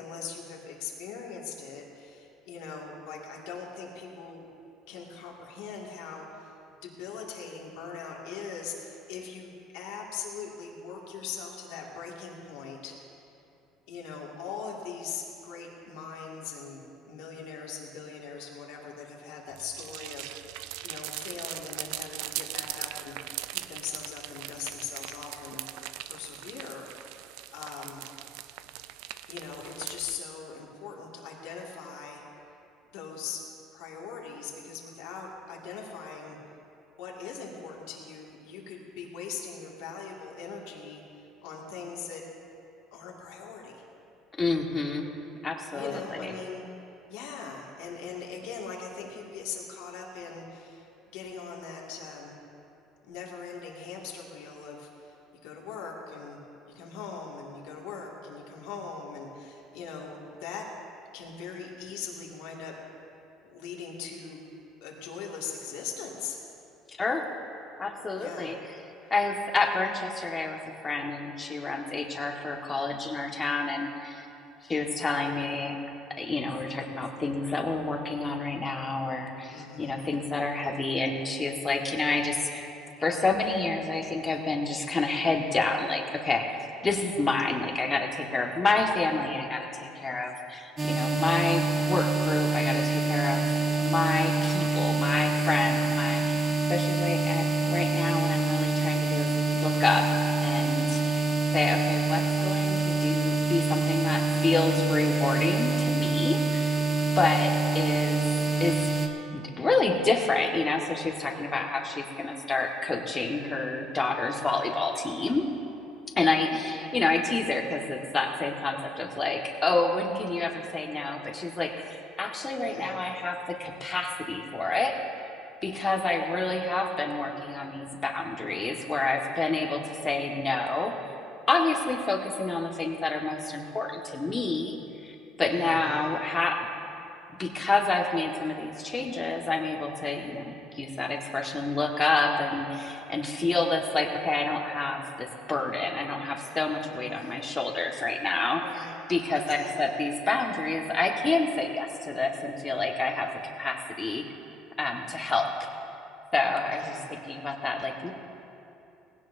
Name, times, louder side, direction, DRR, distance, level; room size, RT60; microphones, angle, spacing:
voice 1, 0.0-4.5 4.9-6.5 6.8-12.9 13.9-25.7 26.0-27.1 27.5-28.0 29.3-32.2 32.9-33.4 33.7-36.4 37.0-41.0 41.4-42.2 42.9-43.8 45.7-46.6 47.1-52.4 53.1-55.2 55.4-56.4 56.7-60.7 61.1-62.7 63.4-64.5 64.8-66.4 68.2-68.5 69.0-69.1 79.5-79.9 95.8-96.1 107.4-108.0 122.6-123.0 135.5-136.1 147.0-147.4 148.6-149.0 149.3-150.0 156.7-157.1, left 6 dB, 90° left, -1 dB, 2.2 m, -41 dB
sound 1, 19.5-30.2, right 15 dB, 85° right, 0.4 m, -40 dB
voice 2, 44.4-45.0 45.4-46.3 67.0-67.2 67.8-68.6 69.1-74.2 74.7-75.8 76.2-82.7 83.0-93.5 93.8-99.3 99.5-101.2 101.5-106.7 107.1-108.3 108.6-108.9 109.3-115.5 116.2-124.9 125.6-130.9 131.5-136.6 137.3-153.3 153.6-154.2 154.8-155.7 156.3-158.1, left 3 dB, 25° left, 0 dB, 1.6 m, -29 dB
sound 2, 90.8-109.1, right 3 dB, 25° right, 1.6 m, -26 dB
19.0 x 17.0 x 2.7 m, 2.8 s
cardioid pair, 110°, 0 cm